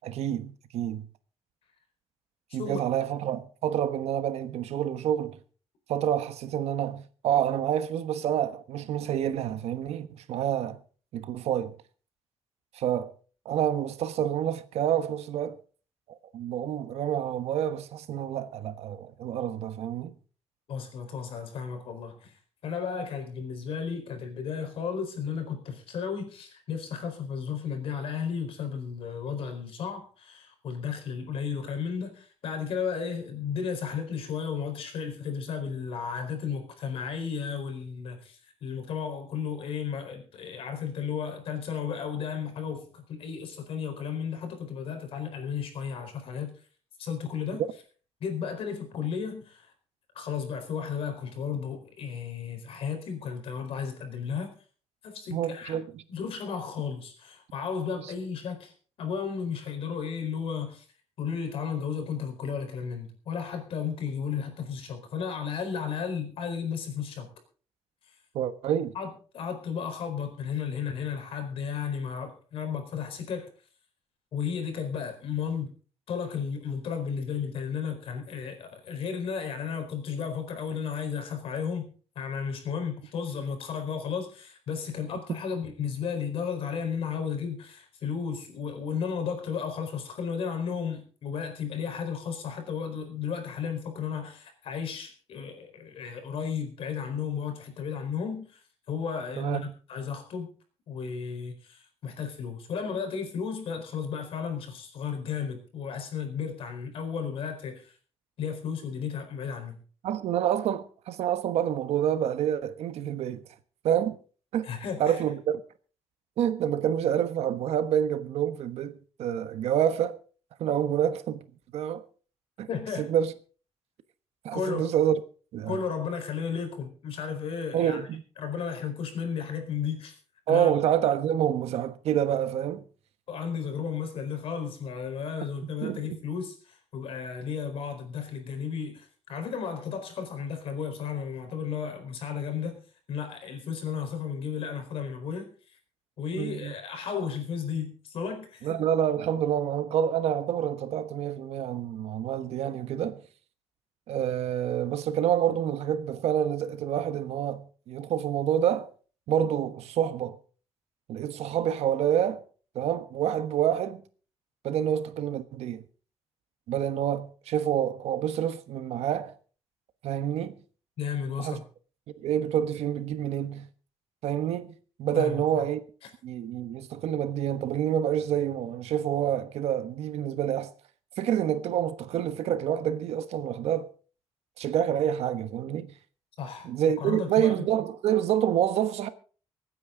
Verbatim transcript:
اكيد اكيد. اكيد جت شغل. عليا فتره فتره بان انا بنقل بين شغل وشغل. فتره حسيت ان انا اه انا معايا فلوس، بس انا مش مسيلها، فاهمني؟ مش معايا ليكويفايد. فانا مستخسر ان انا افكها، وفي نفس الوقت بقوم رامي على بابايا، بس حاسس ان أنا لا لا، إيه القرف ده؟ فاهمني؟ وصلت وصلت فاهمك والله. انا بقى كانت بالنسبه لي كانت البدايه خالص ان انا كنت في ثانوي، نفسي اخفف الظروف الماديه على اهلي بسبب الوضع الصعب والدخل القليل وكلام من ده. بعد كده بقى ايه الدنيا سحلتني شويه وما عدتش فايق الفكره دي بسبب العادات المجتمعيه والمجتمع كله ايه ما- عارف انت اللي هو ثالث ثانوي بقى، وده اهم حاجه وفكك من اي قصه تانيه وكلام من ده. حتى كنت بدات اتعلم الماني شويه على شويه حاجات، فصلت كل ده. جيت بقى تاني في الكليه، خلاص بقى في واحدة بقى كنت برضه إيه في حياتي وكنت برضه عايز أتقدم لها، نفس الك- هو ح- ظروف شبه خالص. وعاوز بقى بأي شكل، أبويا وأمي مش هيقدروا إيه اللي هو يقولوا لي تعالى نتجوزك وأنت في الكلية ولا كلام من ده، ولا حتى ممكن يجيبوا لي حتى فلوس الشبكة. فأنا على الأقل على الأقل عايز أجيب بس فلوس شبكة. كويس. قعدت قعدت بقى أخبط من هنا لهنا لهنا لحد يعني ما ربك فتح سكك. وهي دي كانت بقى منطلق المنطلق بالنسبه لي من تاني، ان انا كان آه، غير ان انا يعني انا ما كنتش بقى بفكر قوي ان انا عايز اخاف عليهم، يعني أنا مش مهم طز اما اتخرج بقى وخلاص. بس كان اكتر حاجه بالنسبه لي ضغطت عليا ان انا عاوز اجيب فلوس و- وان انا نضجت بقى وخلاص واستقل ماديا عنهم، وبدات يبقى ليا حياتي الخاصه. حتى بقى دلوقتي حاليا بفكر ان انا اعيش آه، آه، قريب بعيد عنهم واقعد في حته بعيد عنهم. هو ان انا تمام. كنت عايز اخطب و محتاج فلوس. ولما بدات اجيب فلوس بدات خلاص بقى فعلا شخص صغير جامد، وحاسس ان انا كبرت عن الاول وبدات ليا فلوس ودنيتي بعيد عنه. حاسس ان انا اصلا حاسس ان انا اصلا بعد الموضوع ده بقى ليا قيمتي في البيت، فاهم؟ عارف لما كان لما كان مش عارف ابو وهاب باين جاب لهم في البيت آه، جوافه من اول مرتب بتاعه. حسيت نفسي حسيت نفسي كله عايز أرقص كله يعني. ربنا يخليني ليكم مش عارف ايه اه. يعني، ربنا ما يحرمكوش مني حاجات من دي. اه، انا وساعات اعزمهم وساعات كده بقى، فاهم؟ عندي تجربه مماثله ليه خالص مع لما زي ما قلت بدات اجيب فلوس ويبقى ليا بعض الدخل الجانبي. على فكره ما اتقطعتش خالص عن دخل ابويا بصراحه، انا معتبر ان هو مساعده جامده. لا الفلوس اللي انا هصرفها من جيبي لا انا هاخدها من ابويا مم. واحوش الفلوس دي اصل لك. لا لا لا، الحمد لله. انا انقض- انا اعتبر انقطعت مية في المية عن عن والدي يعني وكده. أه بس بكلمك برضو من الحاجات اللي فعلا اللي زقت الواحد ان هو يدخل في الموضوع ده، برضو الصحبه. لقيت صحابي حواليا، تمام، واحد بواحد بدأ إن هو يستقل ماديا. بدأ إن هو شايف هو هو بيصرف من معاه، فاهمني؟ جامد محدش وصل. إيه بتودي فين بتجيب منين، فاهمني؟ بدأ إن فاهمك هو فاهم. إيه ي- ي- يستقل ماديا. طب ليه ما بقاش زيه؟ ما أنا شايفه هو كده، دي بالنسبة لي أحسن. فكرة إنك تبقى مستقل بفكرك لوحدك دي أصلا لوحدها تشجعك على أي حاجة، فاهمني؟ صح زي زي وقراراتك زي تبقى. بالظبط زي بالظبط الموظف وصاحب.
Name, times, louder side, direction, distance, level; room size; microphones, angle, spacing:
voice 1, 0.0-1.1 2.5-5.4 5.9-10.8 11.1-11.8 12.7-13.1 13.4-15.6 16.1-20.1 47.5-47.6 55.3-56.0 58.0-58.1 68.3-68.9 85.3-85.4 99.4-99.8 110.0-113.5 113.8-114.2 114.5-114.7 115.0-115.6 116.4-120.2 120.6-121.5 121.7-122.0 122.6-122.7 123.0-123.3 124.4-125.2 125.5-125.8 127.7-128.2 130.5-132.9 135.6-136.2 146.3-146.7 148.6-153.2 154.1-158.9 159.3-160.4 161.1-162.4 162.7-164.0 164.6-165.8 166.7-169.3 170.0-170.6 171.4-171.6 172.2-173.7 174.2-175.8 176.2-180.7 181.2-183.9 184.6-185.9 186.6-189.1, right 10 dB, 85° right, 1.2 m, -28 dB
voice 2, 20.7-46.5 47.0-47.6 48.2-49.7 50.1-54.5 55.0-55.7 56.1-58.7 59.0-60.9 61.2-67.3 68.9-73.5 74.3-75.7 76.1-81.9 82.1-100.5 100.9-107.9 108.4-109.8 114.6-115.2 122.7-123.1 124.5-124.9 125.7-128.1 128.4-130.2 130.5-130.7 133.3-142.8 143.1-145.5 146.2-148.8 171.0-171.6 175.1-175.4 186.4-186.7 187.0-187.7, left 7 dB, 65° left, 4.4 m, -34 dB
24.5 x 9.5 x 3.8 m
cardioid pair, 180°, 10 cm